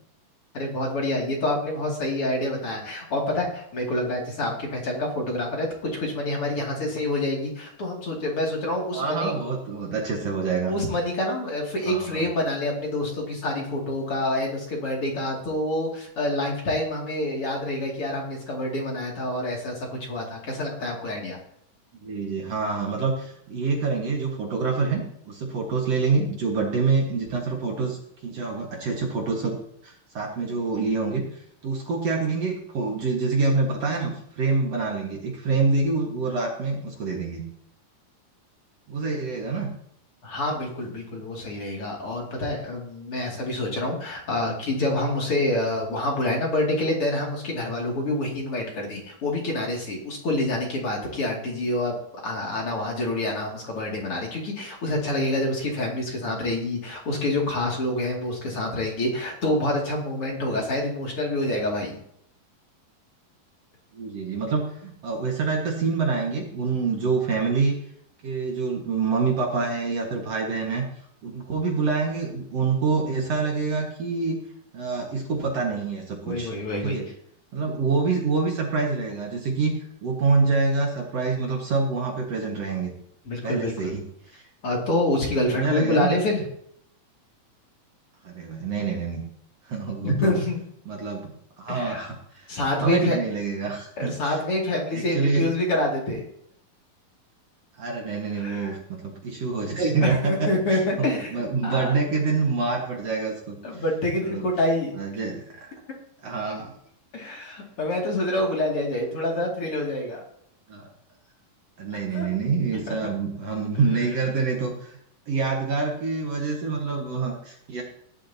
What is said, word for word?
अरे बहुत बढ़िया, ये तो आपने बहुत सही आइडिया बताया। और पता है मेरे को लग रहा है जैसे आपकी पहचान का फोटोग्राफर है तो कुछ कुछ मनी हमारी यहाँ से सेव हो जाएगी। तो हम सोचे मैं सोच रहा हूँ उस हाँ हाँ, मनी बहुत बहुत अच्छे से हो जाएगा। उस मनी का ना अ, एक हाँ फ्रेम बना ले अपने दोस्तों की सारी फोटो का एंड उसके बर्थडे का, तो वो लाइफ टाइम हमें याद रहेगा कि यार हमने इसका बर्थडे मनाया था और ऐसा ऐसा कुछ हुआ था। कैसा लगता है आपको आइडिया? जी जी, हाँ हाँ, मतलब ये करेंगे, जो फोटोग्राफर है उससे फोटोज ले लेंगे, जो बर्थडे में जितना सारा फोटोज खींचा होगा, अच्छे अच्छे फोटोज सब साथ में जो लिए होंगे, तो उसको क्या करेंगे, फो- जो जैसे कि आपने बताया ना, फ्रेम बना लेंगे, एक फ्रेम देके वो वो रात में उसको दे देंगे। वो सही रहेगा ना? हाँ बिल्कुल बिल्कुल, वो सही रहेगा। और पता है अ, मैं ऐसा भी सोच रहा हूँ अ, कि जब हम उसे अ, वहाँ बुलाए ना बर्थडे के लिए, देन हम उसके घर वालों को भी वहीं इनवाइट कर दें, वो भी किनारे से उसको ले जाने के बाद कि आंटी जी और आ, आना वहाँ जरूरी आना, हम उसका बर्थडे मना रहे हैं। क्योंकि उसे अच्छा लगेगा जब उसकी फैमिली उसके साथ रहेगी, उसके जो खास लोग हैं वो उसके साथ रहेंगे। तो बहुत अच्छा मोमेंट होगा, शायद इमोशनल भी हो जाएगा भाई। जी जी, मतलब अ, वैसा टाइप का सीन बनाएंगे, उन जो फैमिली के जो मम्मी पापा हैं या फिर भाई बहन हैं, उनको भी बुलाएंगे। उनको ऐसा लगेगा कि अ, इसको पता नहीं है सब वही कुछ वही वही वही। मुझे, मतलब वो भी वो भी सरप्राइज रहेगा, जैसे कि वो पहुंच जाएगा सरप्राइज, मतलब सब वहां पे प्रेजेंट रहेंगे बिल्कुल पहले से बिल्कुल। ही। अ, तो उसकी गर्लफ्रेंड बढ़िया को भी लगेगा बुला ना? ले फिर। अरे भाई, नहीं नहीं नहीं नहीं वो तो मतलब, हाँ, साथ में हमें ठीक नहीं लगेगा। फै- साथ में फैमिली से एक्चुअली, इंट्रोड्यूस भी करा देते। अरे नहीं नहीं नहीं, वो मतलब इशू हो जाएगा। बर्थडे के दिन मार पड़ जाएगा उसको। बर्थडे के दिन तो कोटाई। जे- हाँ मैं तो सोच रहा हूँ बुला लिया जाए, थोड़ा सा थ्रिल हो जाएगा। हाँ, नहीं नहीं नहीं नहीं, ऐसा हम नहीं करते, नहीं तो यादगार की वजह से, मतलब हाँ,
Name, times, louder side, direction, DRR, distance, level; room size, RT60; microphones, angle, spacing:
voice 1, 0.5-9.3 10.7-21.4 40.2-51.9 52.2-62.0 76.2-77.0 83.2-83.9 84.6-86.4 90.0-90.6 91.7-92.1 92.5-93.2 94.0-96.3 98.3-98.8 100.0-101.9 103.6-105.1 107.1-110.2 112.1-112.3 112.9-113.0 113.9-114.4, left 1 dB, 40° left, -1 dB, 3.1 m, -27 dB
voice 2, 8.9-10.7 11.9-12.2 22.0-29.6 29.8-37.4 38.9-39.7 63.9-67.7 68.2-70.8 71.2-74.4 74.7-76.5 76.8-77.1 77.5-79.7 80.0-82.9 83.4-84.0 84.3-84.4 85.5-86.1 88.2-89.2 89.6-90.3 90.9-91.3 91.6-92.5 92.8-94.3 94.9-95.4 97.8-103.8 104.2-104.5 104.9-105.7 106.2-106.7 110.7-110.9 111.8-115.0 115.3-117.8, right 4 dB, 50° right, 0 dB, 2.4 m, -26 dB
18.5 x 11.5 x 2.9 m, 0.69 s
omnidirectional pair, 4.1 m